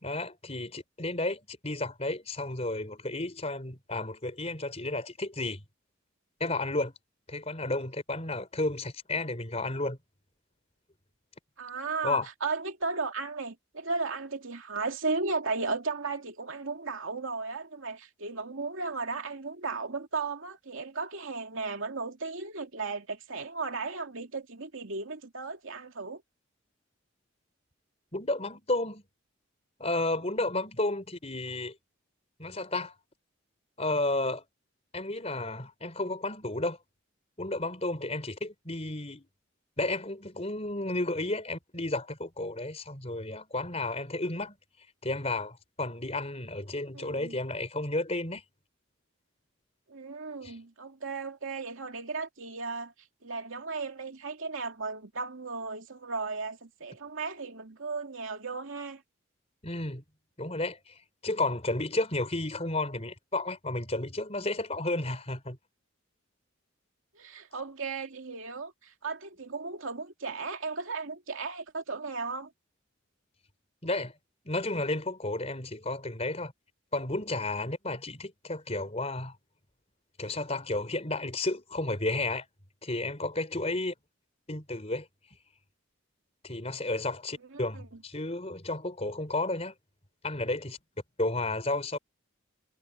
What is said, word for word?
Đó, thì chị đến đấy, chị đi dọc đấy, xong rồi một gợi ý cho em à, một gợi ý em cho chị đấy là chị thích gì, thế vào ăn luôn. Thấy quán nào đông, thấy quán nào thơm sạch sẽ để mình vào ăn luôn, À, đúng không? ơi nhắc tới đồ ăn nè, nhắc tới đồ ăn cho chị hỏi xíu nha, tại vì ở trong đây chị cũng ăn bún đậu rồi á, nhưng mà chị vẫn muốn ra ngoài đó ăn bún đậu mắm tôm á, thì em có cái hàng nào mà nổi tiếng hoặc là đặc sản ngoài đấy không, để cho chị biết địa điểm để chị tới chị ăn thử. Bún đậu mắm tôm, ờ, bún đậu mắm tôm thì nói sao ta, ờ, em nghĩ là em không có quán tủ đâu. Bún đậu mắm tôm thì em chỉ thích đi đấy, em cũng cũng như gợi ý ấy, em đi dọc cái phố cổ đấy, xong rồi à, quán nào em thấy ưng mắt thì em vào, còn đi ăn ở trên chỗ đấy thì em lại không nhớ tên đấy. Ừm, ok ok vậy thôi, để cái đó chị, ờ, chị làm giống em đi, thấy cái nào mà đông người xong rồi à, sạch sẽ thoáng mát thì mình cứ nhào vô ha. Ừ, đúng rồi đấy, chứ còn chuẩn bị trước nhiều khi không ngon thì mình lại thất vọng ấy, mà mình chuẩn bị trước nó dễ thất vọng hơn. Ok, chị hiểu. Ờ, thế chị cũng muốn thử bún chả, em có thích ăn bún chả hay có chỗ nào không? Đấy, nói chung là lên phố cổ thì em chỉ có từng đấy thôi. Còn bún chả nếu mà chị thích theo kiểu à, kiểu sao ta, kiểu hiện đại lịch sự không phải vỉa hè ấy, thì em có cái chuỗi Sinh Tử ấy, thì nó sẽ ở dọc trên đường, Ừm. chứ trong phố cổ không có đâu nhá. Ăn ở đấy thì chỉ kiểu điều hòa rau sống,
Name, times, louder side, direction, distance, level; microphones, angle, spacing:
voice 1, 0.0-5.6 6.4-6.9 7.3-10.0 12.0-12.3 28.1-29.0 29.8-31.8 32.4-32.9 33.8-34.4 34.9-36.8 37.4-39.3 39.8-44.6 45.0-48.4 50.4-50.6 59.6-60.0 60.4-65.6 73.8-74.1 74.4-76.5 76.9-79.4 80.2-82.5 82.8-83.9 84.5-85.1 86.4-89.7 90.2-90.8 91.2-92.0, left 2 dB, 30° left, 4.4 m, -32 dB
voice 2, 11.6-26.2 46.9-47.4 49.9-52.9 53.2-59.0 67.1-72.5 87.8-87.9, right 4 dB, 75° right, 2.4 m, -35 dB
head